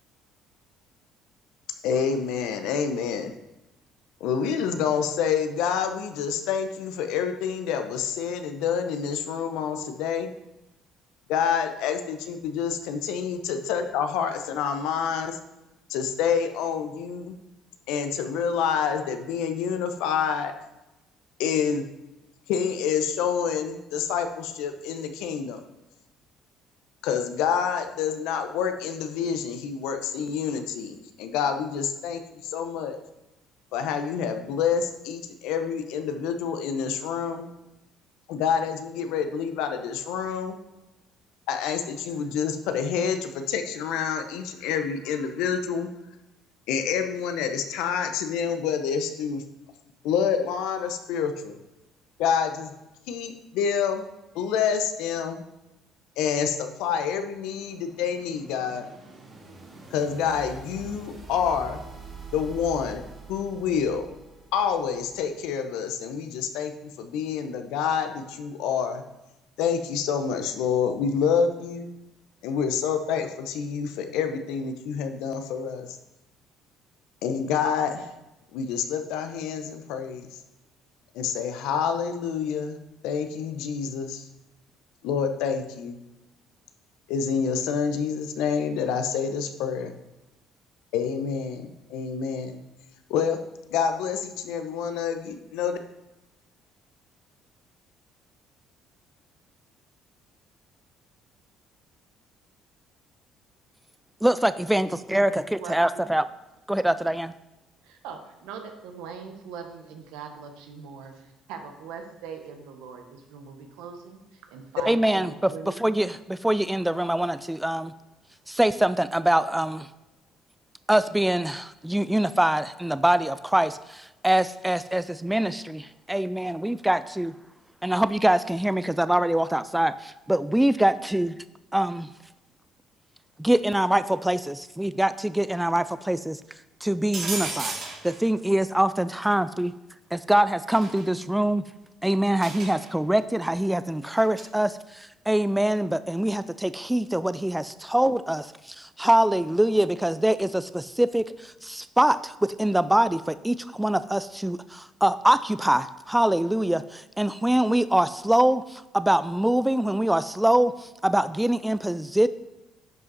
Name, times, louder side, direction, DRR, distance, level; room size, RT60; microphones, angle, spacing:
voice 1, 1.8-3.3 4.2-10.3 11.3-15.4 15.9-17.4 17.9-20.5 21.4-21.8 22.5-25.6 27.0-33.0 33.7-37.5 38.3-40.6 41.5-45.9 46.7-49.4 50.0-51.6 52.2-52.7 53.1-54.1 54.3-55.4 56.2-58.9 59.9-61.8 62.3-63.0 63.3-64.1 64.5-69.0 69.6-71.9 72.4-75.9 77.2-78.1 78.5-80.3 81.1-82.8 83.0-84.2 85.0-86.0 87.1-89.9 90.9-92.6 93.1-93.4 93.7-95.8, left 7 dB, 85° left, 8 dB, 0.8 m, -27 dB
sound 1, 56.8-65.4, right 3 dB, 35° right, 2.8 m, -45 dB
voice 2, 104.2-106.2 106.7-107.3 114.9-115.3 115.8-117.9 118.5-119.9 120.9-127.3 127.8-131.4 131.7-132.1 133.4-136.4 136.8-137.7 138.0-139.7 140.1-141.6 142.0-152.3 152.6-162.3, right 1 dB, 5° right, 14 dB, 0.3 m, -24 dB
voice 3, 104.7-106.1 107.8-115.8, right 6 dB, 85° right, 5 dB, 1.2 m, -41 dB
sound 2, 137.1-138.2 140.7-141.0 142.4-142.9 144.1-144.4, right 3 dB, 50° right, 3.2 m, -33 dB
11.0 x 5.3 x 4.1 m, 0.98 s
supercardioid pair, 90°, 0 cm